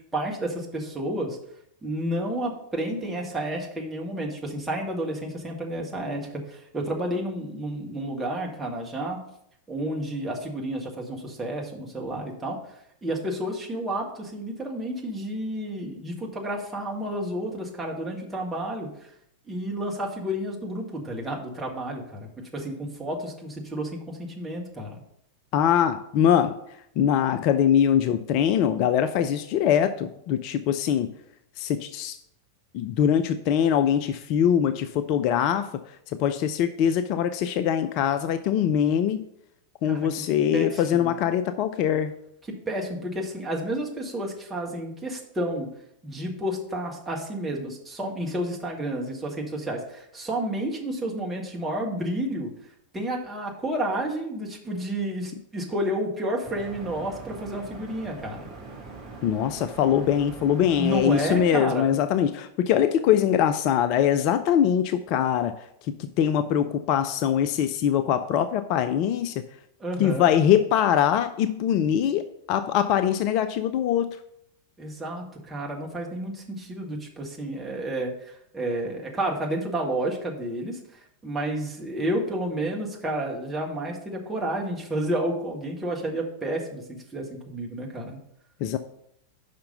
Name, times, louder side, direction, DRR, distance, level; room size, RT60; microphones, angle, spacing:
voice 1, 0.1-1.4 1.8-9.2 9.7-19.1 19.4-25.0 39.8-40.1 40.5-41.1 42.5-45.7 46.0-52.5 52.9-58.5 60.8-61.9 69.8-70.3 74.8-88.2, right 1 dB, 10° right, -2 dB, 1.7 m, -31 dB
voice 2, 25.5-26.5 27.0-31.1 31.6-32.2 32.7-39.2 39.8-42.1 59.2-69.4 70.0-74.2 88.6-88.8, left 9 dB, 40° left, 10 dB, 0.4 m, -23 dB
sound 1, 56.4-61.5, right 3 dB, 30° right, 2.0 m, -42 dB
5.7 x 5.1 x 6.6 m, 0.76 s
figure-of-eight pair, 90°, 0 cm